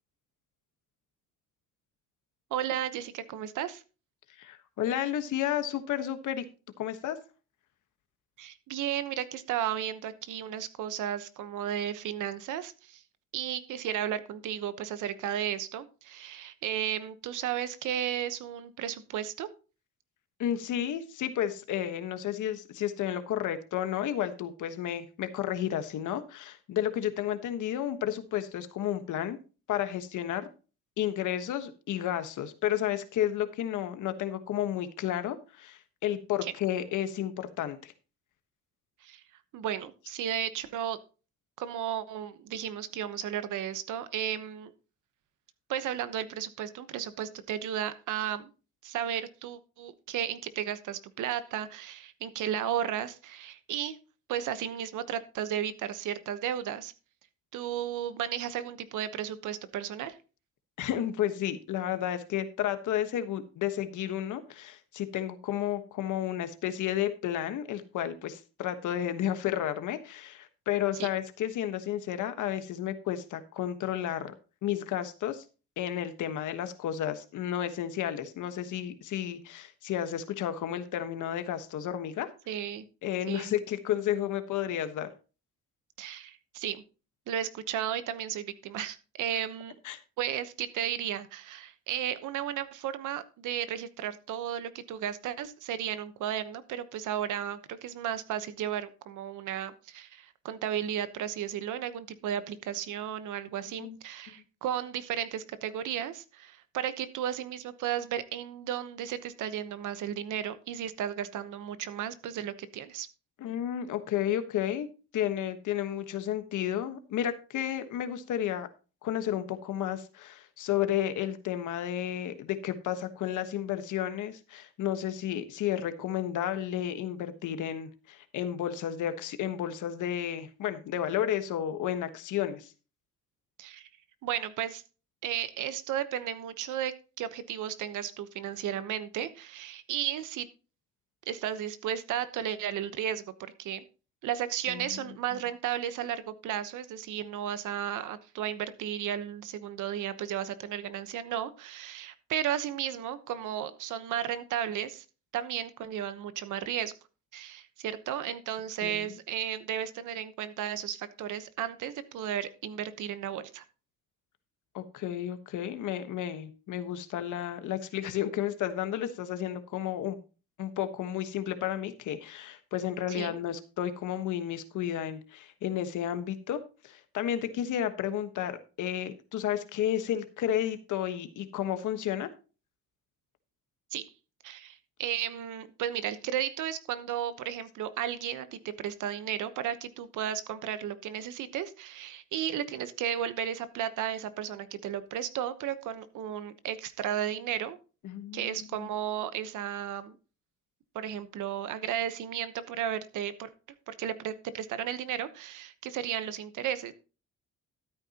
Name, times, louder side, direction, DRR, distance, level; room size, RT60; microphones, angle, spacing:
voice 1, 2.5-3.8 8.4-13.0 13.3-19.5 36.4-36.5 39.0-39.2 39.5-41.0 41.6-44.7 45.7-48.5 48.8-54.0 54.3-56.9 57.5-60.2 71.0-71.1 82.5-82.9 83.3-83.5 86.0-86.8 87.3-89.7 90.2-113.1 133.6-133.9 134.2-134.8 135.2-140.5 141.3-143.3 143.6-143.8 144.2-155.0 155.3-156.9 157.3-163.6 173.1-173.3 183.9-184.1 184.4-197.8 198.3-200.2 200.9-203.5 203.9-206.9, right 10 dB, 80° right, 13 dB, 1.1 m, -34 dB
voice 2, 4.4-6.4 6.8-7.2 20.4-29.4 29.7-30.5 31.0-37.9 60.8-74.3 74.6-75.4 75.8-82.3 83.0-85.1 89.8-90.0 103.8-104.0 113.4-114.9 115.1-118.7 119.0-132.7 144.7-145.0 158.8-159.2 164.7-170.2 170.6-182.3 198.0-198.9, left 11 dB, 80° left, 10 dB, 1.3 m, -32 dB
13.0 x 8.8 x 2.9 m, 0.33 s
cardioid pair, 90°, 30 cm